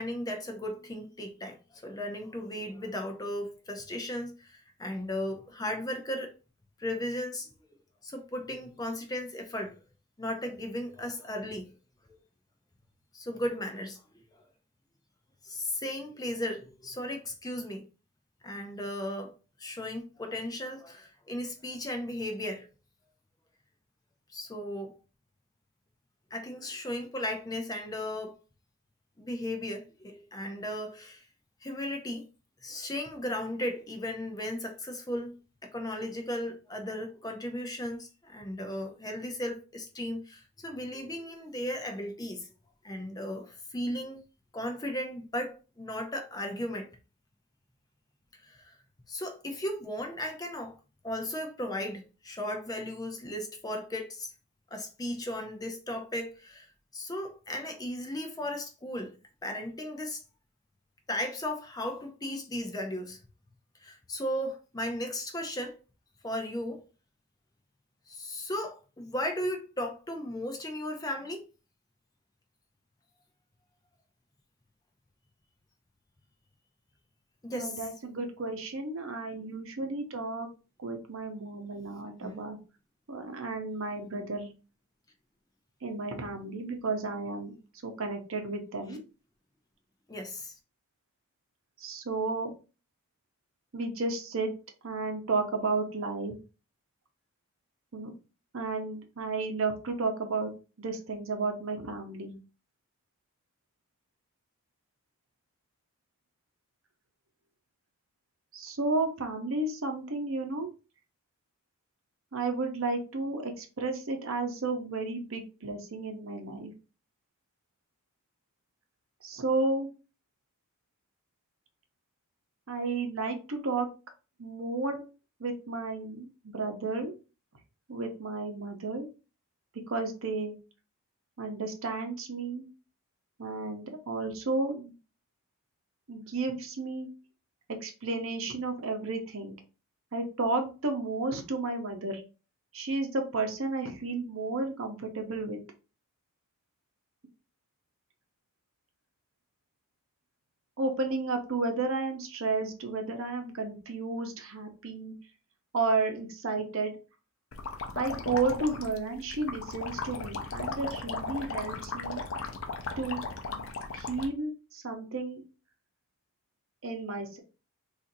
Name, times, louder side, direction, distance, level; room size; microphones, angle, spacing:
voice 1, 0.0-6.3 6.8-7.5 8.0-9.8 10.2-11.7 12.1-12.2 13.1-14.0 15.4-17.9 18.4-19.3 19.6-22.7 24.3-25.0 26.3-28.4 29.2-31.2 31.6-32.2 32.6-35.3 35.6-42.5 42.8-44.2 44.5-46.9 48.4-48.7 49.1-50.8 51.0-54.3 54.7-56.7 56.9-59.1 59.4-60.2 61.1-63.2 63.8-65.8 66.2-66.8 68.1-71.5 77.4-77.8 82.2-82.4 90.1-90.6, left 1 dB, 15° left, 0.5 m, -36 dB
voice 2, 77.5-80.5 80.8-82.6 83.1-84.5 85.8-87.5 87.8-89.0 91.8-92.5 93.7-94.5 94.8-96.3 97.9-98.1 98.5-100.5 100.8-102.3 108.5-110.7 112.3-116.7 119.2-119.9 122.7-123.9 124.4-125.0 125.4-127.1 127.9-129.1 129.9-130.6 131.4-132.7 133.4-134.9 136.1-137.1 137.8-139.5 140.1-142.2 142.7-145.6 150.8-155.1 155.7-156.9 157.9-162.2 163.0-163.2 163.9-165.4 166.8-167.4, right 3 dB, 65° right, 0.7 m, -32 dB
sound 1, 157.5-164.3, left 4 dB, 70° left, 0.5 m, -36 dB
4.1 x 2.5 x 2.6 m
head